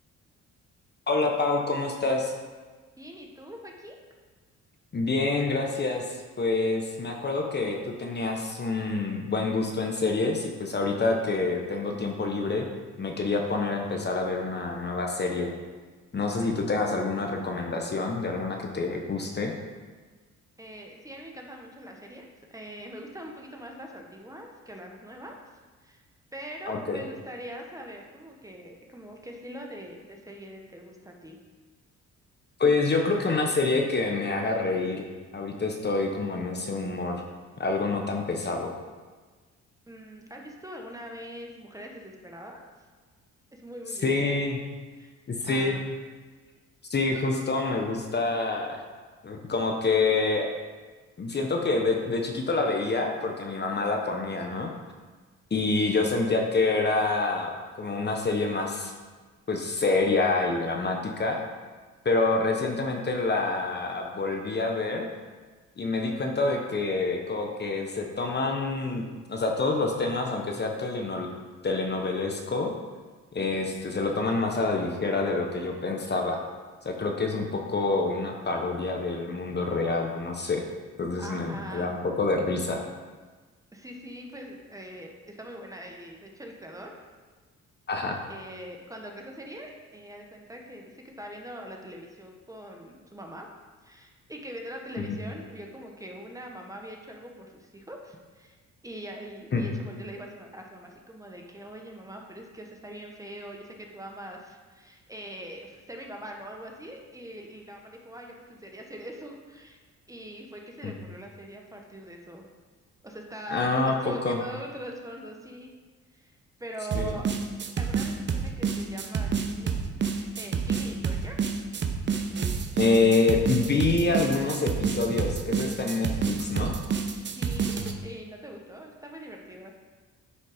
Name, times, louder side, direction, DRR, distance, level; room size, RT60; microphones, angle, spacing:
voice 1, 1.1-2.3 4.9-12.7 13.0-15.5 16.1-19.5 26.7-27.0 32.6-35.0 35.3-37.2 37.6-38.7 44.0-44.6 45.3-45.8 46.9-48.8 49.2-50.5 51.2-54.7 55.5-58.9 59.5-61.4 62.0-65.1 65.8-69.0 69.3-71.3 71.6-72.7 73.3-76.4 76.8-80.6 81.0-82.8 87.9-88.2 95.0-95.2 99.5-99.7 110.8-110.9 113.5-114.4 116.9-117.2 122.7-126.7, left 3 dB, 35° left, 2 dB, 1.1 m, -27 dB
voice 2, 3.0-4.0 16.3-16.7 20.6-25.3 25.8-26.0 26.3-31.4 39.9-42.6 43.5-44.4 45.0-45.9 81.2-82.0 83.7-86.9 88.3-93.5 93.8-98.6 98.8-109.8 110.1-112.4 113.0-115.7 116.1-117.2 117.8-121.5 127.4-129.7, right 1 dB, 10° right, 1 dB, 1.2 m, -42 dB
sound 1, 116.9-127.9, right 6 dB, 35° right, 0.8 m, -28 dB
9.8 x 4.2 x 5.0 m, 1.4 s
cardioid pair, 90°, 30 cm